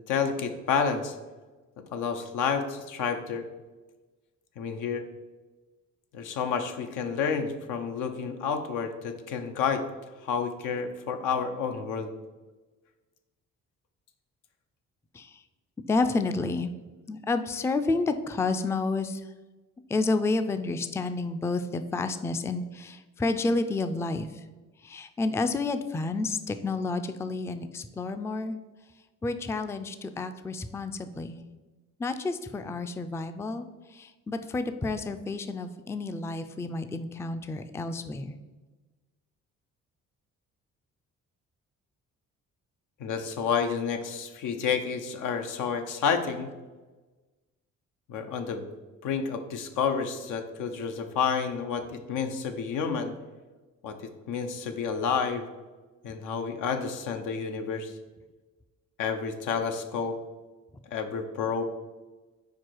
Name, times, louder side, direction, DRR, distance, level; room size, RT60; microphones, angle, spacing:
voice 1, 0.1-1.2 1.9-3.4 4.6-5.0 6.1-9.8 10.2-12.1 43.0-46.5 48.1-48.7 49.0-53.1 53.8-53.9 54.3-55.4 56.0-57.9 59.0-60.2 60.9-61.6, left 6 dB, 85° left, 6 dB, 0.7 m, -30 dB
voice 2, 15.9-16.7 17.1-19.2 19.9-24.3 24.8-28.6 29.2-31.4 32.0-38.4, left 3 dB, 10° left, 9 dB, 0.3 m, -30 dB
4.7 x 4.6 x 4.5 m, 1.2 s
cardioid pair, 90°, 30 cm